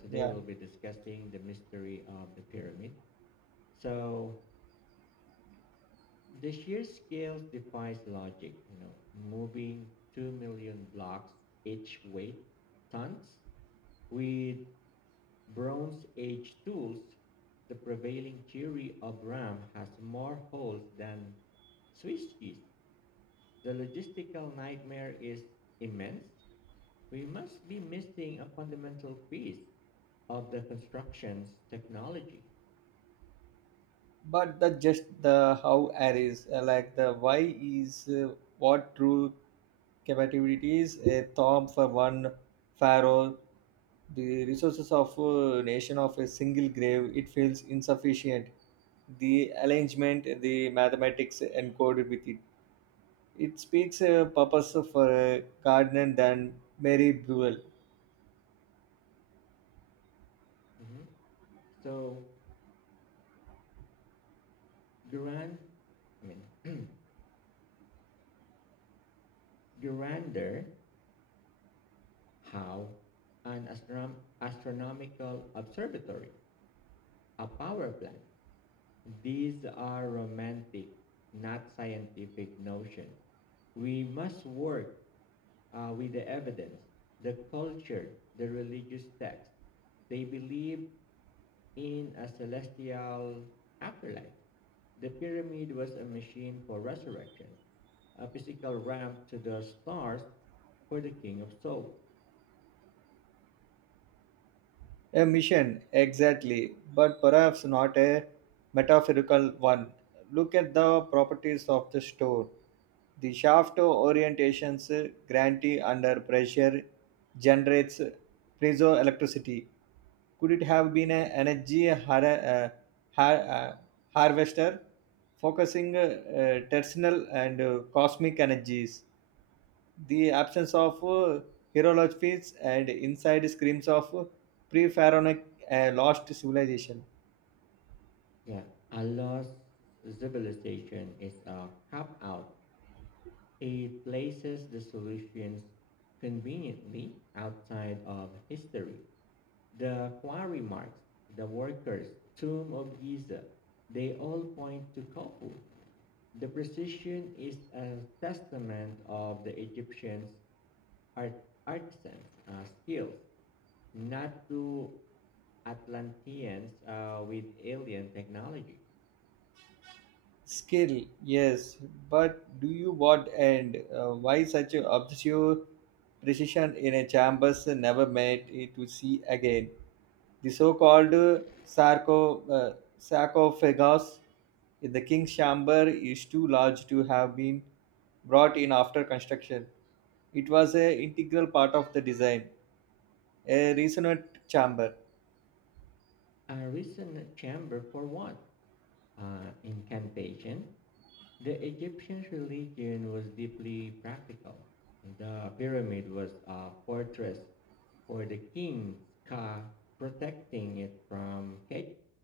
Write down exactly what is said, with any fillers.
Today Yeah. we'll be discussing the mystery of the pyramid. So the sheer scale defies logic. You know, moving two million blocks each weight tons with Bronze Age tools. The prevailing theory of RAM has more holes than Swiss cheese. The logistical nightmare is immense. We must be missing a fundamental piece of the construction's technology. But the just the how areas uh, like the why is uh, what true capability is a tomb for one pharaoh. The resources of a nation of a single grave it feels insufficient. The arrangement, the mathematics encoded with it. It speaks a purpose for a gardener than Mary Buell. Mhm. So Grand, I mean, Durander, how an astrom- astronomical observatory, a power plant. These are romantic, not scientific notions. We must work uh, with the evidence, the culture, the religious text. They believe in a celestial afterlife. The pyramid was a machine for resurrection, a physical ramp to the stars for the king of souls. A mission, exactly, but perhaps not a metaphorical one. Look at the properties of the store. The shaft orientations granty under pressure generates piezoelectricity. Could it have been an energy har- uh, har- uh, harvester focusing uh, uh, terrestrial and uh, cosmic energies? The absence of uh, hieroglyphs and inside screams of pre-pharaonic uh, lost civilization. Yeah, a lost civilization is a cop out. It places the solutions conveniently outside of history. The quarry marks, the workers, tomb of Giza, they all point to Khufu. The precision is a testament of the Egyptians' art, artisans' uh, skills, not to Atlanteans uh, with alien technology. Skill, yes, but do you what and uh, why such a obscure precision in a chambers never made it to see again? The so-called uh, sarco, uh, sarcophagus in the king's chamber is too large to have been brought in after construction. It was an integral part of the design, a resonant chamber. A resonant chamber for what? Uh, incantation. The Egyptian religion was deeply practical. The pyramid was a fortress for the king, Ka, protecting it from chaos.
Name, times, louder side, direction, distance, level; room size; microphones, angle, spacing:
voice 1, 0.0-2.9 3.8-4.3 6.3-9.9 10.1-11.2 11.6-12.3 12.9-13.4 14.1-14.6 15.5-17.0 17.7-21.3 21.9-22.6 23.6-25.4 25.8-26.2 27.1-29.6 30.3-31.5 31.9-32.4 60.8-61.1 61.8-62.2 65.0-65.6 66.2-66.9 69.7-70.7 72.4-72.9 73.4-74.1 74.4-76.3 77.4-78.2 79.0-80.9 81.3-83.1 83.8-84.8 85.7-86.8 87.2-88.1 88.3-89.4 90.1-90.8 91.8-93.5 93.8-94.3 95.0-97.5 98.2-100.2 100.9-101.9 138.5-139.5 140.0-142.4 143.6-145.6 146.2-149.0 149.7-150.9 151.3-152.1 152.4-153.4 153.9-155.8 156.3-160.3 161.2-161.3 161.7-163.1 163.9-164.9 165.6-168.8 196.5-198.3 199.2-200.7 201.4-204.6 205.0-207.4 208.1-209.0 209.3-209.7 210.0-211.8, left 4 dB, 25° left, 2.7 m, -40 dB
voice 2, 34.2-38.3 38.6-39.3 40.1-42.3 42.8-43.4 44.1-48.5 49.1-52.4 53.4-56.5 56.8-57.6 105.1-108.3 108.7-109.9 110.3-112.5 113.2-116.8 117.3-118.1 118.6-119.6 120.4-122.7 123.2-123.8 124.1-124.8 125.4-129.0 130.0-131.4 131.7-134.3 134.7-137.0 169.9-170.0 170.5-175.6 176.2-179.7 180.4-182.8 183.1-184.1 184.8-187.6 188.2-189.7 190.3-192.5 193.5-194.2 194.5-194.9, right 21 dB, 90° right, 0.6 m, -26 dB
19.0 x 6.4 x 8.0 m
supercardioid pair, 100°, 35 cm